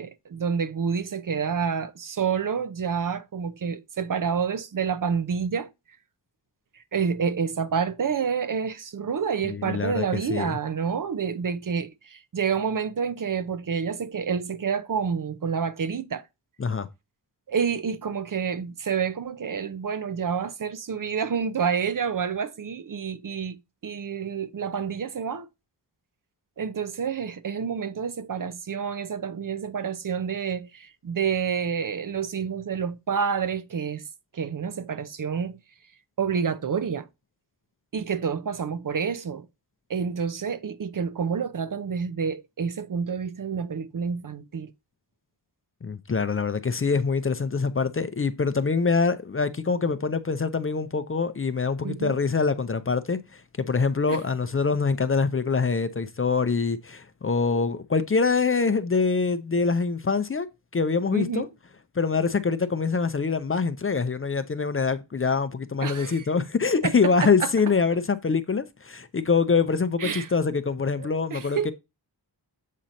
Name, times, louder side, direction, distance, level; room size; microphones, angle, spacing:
voice 1, 0.0-5.7 6.9-16.2 17.5-25.5 26.6-34.0 34.3-35.6 36.2-37.1 37.9-39.5 39.9-44.7 51.8-52.1 54.1-54.2 61.1-61.5 65.8-66.3 66.8-66.9 67.2-67.5 70.0-70.3 71.0-71.7, right 6 dB, 50° right, 0.6 m, -28 dB
voice 2, 9.4-10.0 10.3-10.6 16.6-16.9 45.8-60.5 60.7-61.5 62.0-71.7, left 4 dB, 30° left, 0.5 m, -24 dB
7.4 x 2.8 x 5.1 m
wide cardioid pair, 110°, 43 cm